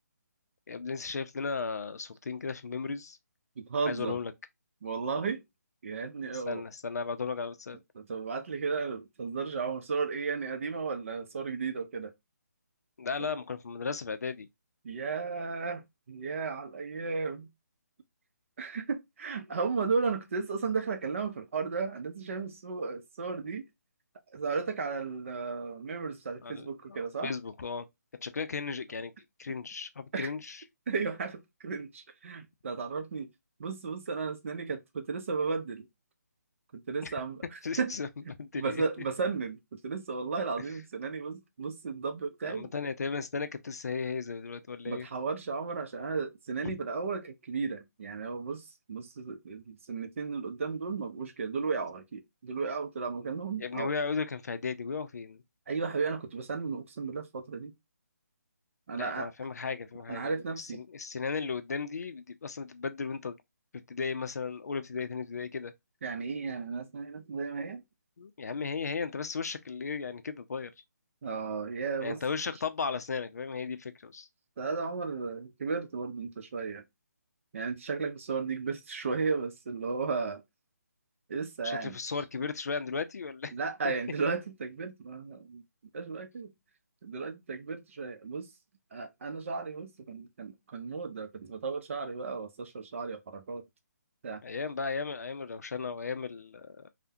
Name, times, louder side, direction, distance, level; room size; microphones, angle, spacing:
voice 1, 0.7-3.2 3.8-4.3 6.5-7.8 13.0-14.5 26.4-27.0 27.2-27.9 28.2-29.1 29.4-30.6 37.0-37.1 37.6-38.1 38.4-38.8 42.4-45.1 46.6-46.8 53.6-55.4 58.9-63.4 63.9-65.7 68.2-70.7 72.0-74.3 81.6-83.5 83.8-83.9 94.4-96.9, left 5 dB, 65° left, 0.4 m, -35 dB
voice 2, 3.6-4.2 4.8-5.4 5.8-6.6 7.9-12.1 13.2-13.3 14.8-17.5 18.6-23.7 24.3-27.3 30.1-30.3 30.9-33.3 33.6-35.9 36.7-38.0 38.2-42.7 44.9-53.9 55.7-57.7 58.9-59.3 60.1-60.8 66.0-67.8 71.2-72.2 72.5-72.6 74.6-76.8 77.5-80.4 81.3-82.3 83.5-85.6 85.9-86.5 87.0-88.5 88.9-93.6 94.2-94.4, right 4 dB, 45° right, 0.6 m, -34 dB
3.3 x 2.1 x 2.7 m
figure-of-eight pair, 150°, 9 cm